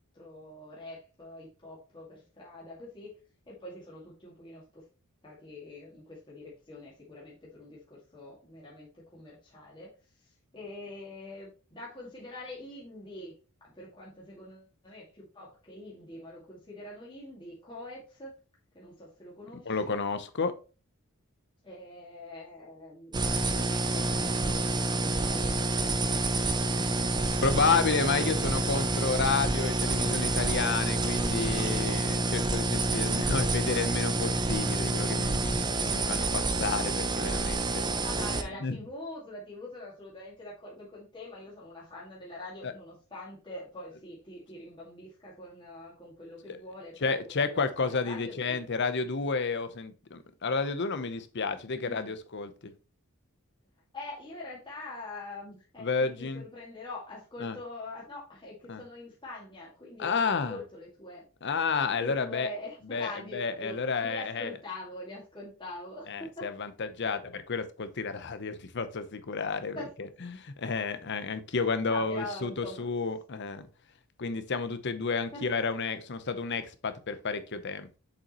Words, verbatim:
rap, hip hop per strada, così, e poi si sono tutti un pochino spostati in questa direzione, sicuramente per un discorso meramente commerciale. E da considerare indie, per quanto secondo me è più pop che indie, ma lo considerano indie, Coez, che non so se lo conosci. Non lo conosco. E... probabile, ma io sono contro radio e televisione italiane, quindi cerco di sentirmi e vedere il meno possibile di quello che mi fanno passare, perché veramente... Allora, la tivù, sulla tivù sono assolutamente d'accordo con te, ma io sono una fan della radio, eh. nonostante poi sì, ti, ti rimbambisca con, con quello che vuole. C'è, c'è qualcosa di decente, Radio due, ho sent... allora Radio due non mi dispiace, te che radio ascolti? Eh, io in realtà eh, Virgin. mi sorprenderò, ascolto, ah. no, è che ah. sono in Spagna, quindi ah. ascolto le tue. Ah, allora beh, beh, beh, allora è... Le ascoltavo, le ascoltavo. Eh, sei avvantaggiata, per quello ascolti la radio, ti posso assicurare, perché eh, anch'io quando ho vissuto su, eh, quindi siamo tutti e due, anch'io era un ex, sono stato un expat per parecchio tempo.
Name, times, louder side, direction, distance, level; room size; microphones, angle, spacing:
voice 1, 0.1-3.2 3.5-4.8 5.2-9.9 10.2-13.3 13.6-18.3 18.7-20.0 21.6-27.4 38.0-48.6 51.8-52.1 53.9-61.2 61.9-66.5 69.7-69.9 71.8-72.9 75.3-75.4, left 2 dB, 20° left, 2.1 m, -44 dB
voice 2, 19.7-20.5 27.4-37.8 38.6-38.8 42.6-42.7 46.5-46.6 47.0-52.7 55.8-56.4 57.4-57.6 58.7-58.8 60.0-60.6 61.4-62.5 62.9-64.5 66.1-69.8 70.3-73.7 74.2-78.0, left 4 dB, 50° left, 0.7 m, -31 dB
sound 1, 23.1-38.4, right 2 dB, 20° right, 0.5 m, -28 dB
sound 2, 28.7-36.1, right 1 dB, 85° right, 2.8 m, -48 dB
7.0 x 5.3 x 3.0 m
head